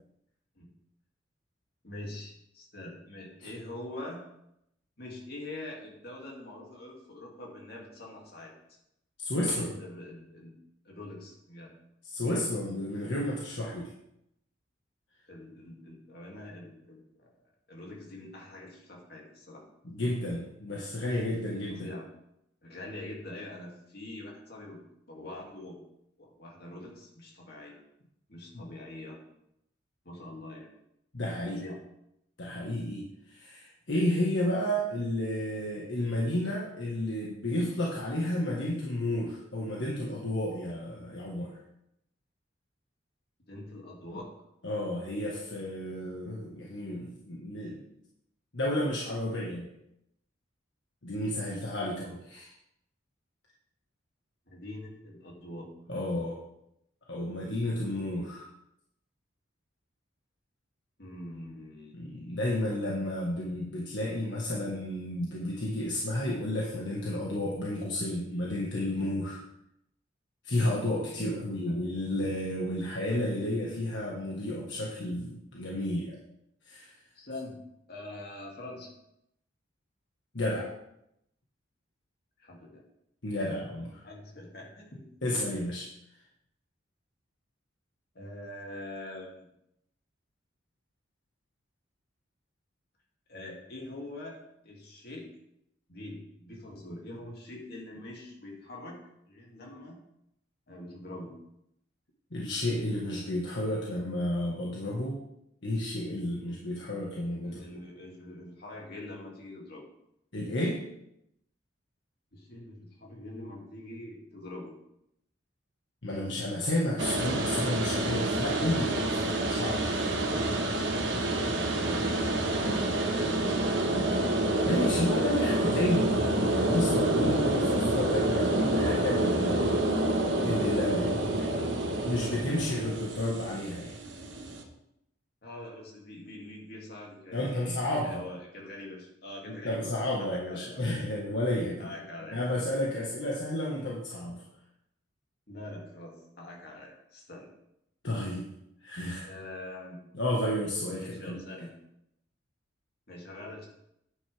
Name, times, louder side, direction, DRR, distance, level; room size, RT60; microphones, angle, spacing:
voice 1, 1.8-4.2 5.0-8.8 9.5-10.6 10.8-11.7 12.2-12.5 15.3-17.3 17.7-19.7 21.7-22.1 22.6-24.8 25.1-25.8 26.2-27.8 28.3-29.2 30.0-30.7 31.5-31.8 43.5-44.3 54.5-55.7 61.0-61.9 71.1-71.4 71.7-71.8 77.1-77.6 77.9-78.9 82.4-82.8 83.4-83.5 84.0-85.1 88.1-89.5 93.3-95.3 95.9-99.0 99.3-100.0 100.7-101.4 107.4-109.8 112.3-114.8 121.3-122.9 135.4-141.0 141.8-142.4 145.5-147.5 149.2-150.0 151.0-151.7 153.1-153.7, left 1 dB, 55° left, -2 dB, 2.7 m, -44 dB
voice 2, 9.2-9.7 12.1-13.9 19.8-21.9 28.5-28.7 31.1-31.6 32.4-41.6 44.6-47.8 48.5-49.7 51.0-52.5 55.9-56.4 57.1-58.5 61.9-69.4 70.4-76.2 76.7-76.9 80.3-80.7 83.2-84.0 85.2-85.9 102.3-105.2 105.6-107.6 110.3-110.8 116.0-119.8 124.6-131.7 132.0-133.9 137.3-138.2 139.5-141.9 142.3-144.4 148.0-148.5 148.8-149.3 150.1-151.4, left 1 dB, 70° left, -4 dB, 1.6 m, -32 dB
sound 1, 117.0-134.6, right 1 dB, 70° right, 1.4 m, -28 dB
10.0 x 9.4 x 3.5 m, 0.78 s
head